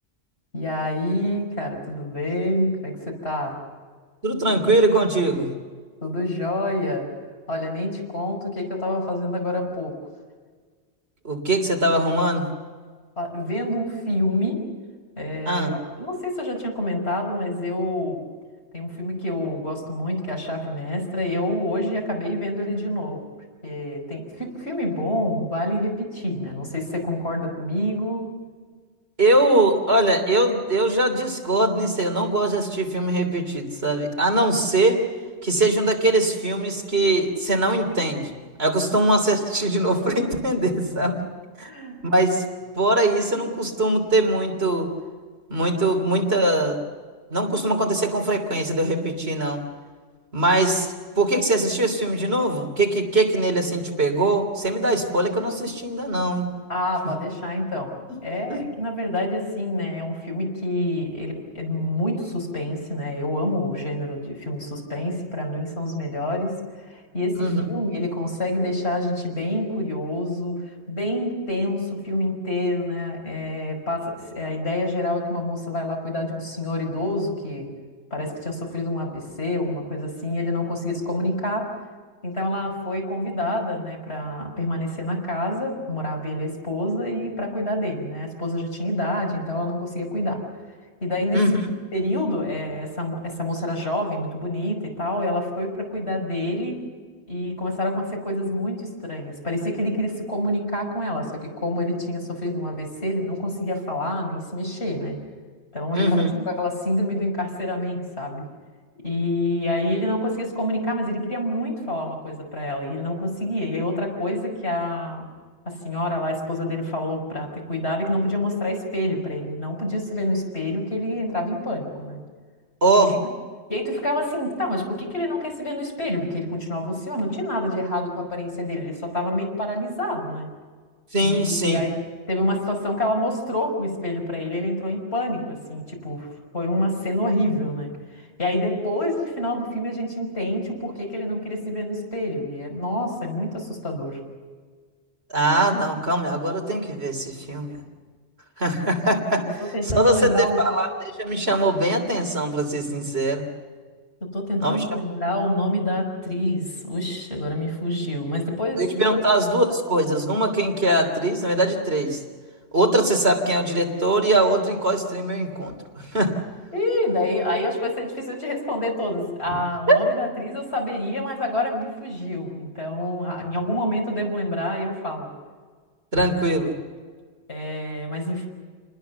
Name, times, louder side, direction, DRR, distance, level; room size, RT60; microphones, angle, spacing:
voice 1, 0.5-3.6 6.0-7.1 7.5-10.0 13.2-14.6 15.2-18.2 18.7-23.2 23.6-28.3 41.6-42.0 56.7-57.9 58.2-70.6 70.9-77.7 78.1-81.7 82.2-90.4 91.0-91.4 91.9-96.8 97.3-105.2 105.7-108.4 109.0-115.3 115.7-122.2 123.0-123.2 123.7-130.5 131.2-132.0 132.3-136.3 136.5-137.9 138.2-144.2 149.6-150.6 154.3-159.5 166.7-175.3 177.5-178.5, left 1 dB, 70° left, 1 dB, 5.7 m, -27 dB
voice 2, 4.2-5.5 11.2-12.4 15.5-15.7 29.2-35.0 35.4-38.3 38.6-41.2 41.6-41.7 42.0-42.4 42.8-44.9 45.5-46.8 47.3-49.6 50.3-56.5 58.5-58.6 67.4-67.7 91.3-91.6 105.9-106.4 122.8-123.1 131.1-131.8 145.3-147.8 148.6-149.6 150.0-153.5 154.6-154.9 158.8-162.2 162.7-166.3 169.9-170.0 176.1-176.7, right 1 dB, 65° right, 3 dB, 3.5 m, -21 dB
28.5 x 20.5 x 7.1 m, 1.6 s
omnidirectional pair, 1.1 m